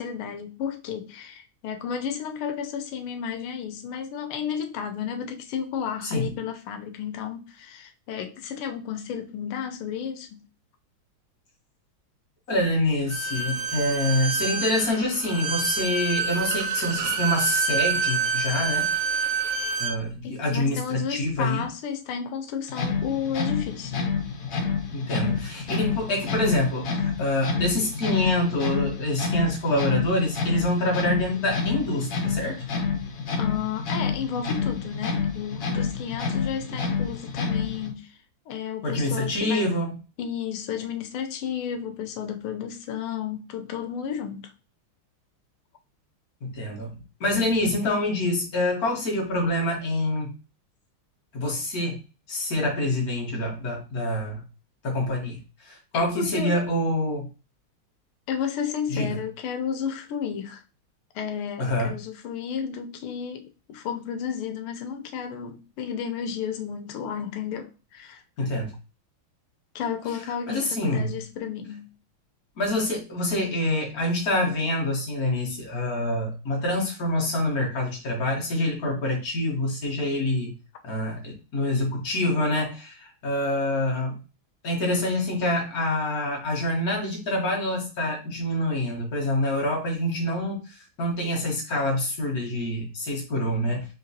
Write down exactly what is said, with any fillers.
Realidade. Por quê? É, como eu disse, não quero que associe minha imagem a isso, mas não, é inevitável, né? Eu vou ter que circular ali Sim. pela fábrica. Então, é, você tem algum conselho para me dar sobre isso? Olha, Denise, é, seria interessante assim, você, eu não sei se vocês têm uma sede já, né, ah, Nós temos o administrativa aí, espaço e está em construção o edifício. entendo. E tem- é que, por exemplo, ah, desses quinhentos, esses quinhentos colaboradores, eles vão trabalhar dentro da indústria, certo? Ah, é, envolve tudo, né? O dos quinhentos já está incluso também é, o O pessoal que vai. administrativo, Isso, administrativo, o pessoal da produção, tu- todo mundo junto. entendo. Mas, Denise, então me diz, eh, qual seria o problema em você ser a presidente da, da, da, da companhia? É Qual que porque, seria o... eu vou ser sincera, Diga. eu quero usufruir. É, eu quero Aham. usufruir do que for produzido, mas eu não quero perder meus dias muito lá, entendeu? Entendo. Quero colocar Mas alguém para cuidar assim, disso para mim. mas você, você, eh, a gente está vendo assim, Lenice, ah, uma transformação no mercado de trabalho, seja ele corporativo, seja ele ah, no executivo, né? Ah, é interessante assim que a, a, a jornada de trabalho ela está diminuindo. Por exemplo, na Europa a gente não, não tem essa escala absurda de seis por um, né?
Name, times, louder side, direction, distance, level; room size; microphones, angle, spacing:
voice 1, 0.0-10.4 20.2-24.1 33.4-38.2 38.5-39.7 40.2-44.5 55.9-56.6 58.3-60.6 61.1-68.2 69.7-71.9, left 8 dB, 90° left, 1.5 m, -32 dB
voice 2, 12.5-18.9 19.8-21.7 24.9-32.6 38.8-39.9 46.4-50.3 51.3-52.0 52.3-54.4 54.8-55.4 55.6-57.3 58.9-59.2 61.6-61.9 68.4-68.7 70.5-71.1 72.6-80.6 80.8-84.2 84.6-93.9, left 1 dB, 50° left, 1.4 m, -26 dB
Bowed string instrument, 13.1-20.0, right 5 dB, 75° right, 1.2 m, -27 dB
sound 1, 22.7-37.9, left 5 dB, 70° left, 1.7 m, -28 dB
4.8 x 2.9 x 2.7 m
omnidirectional pair, 2.3 m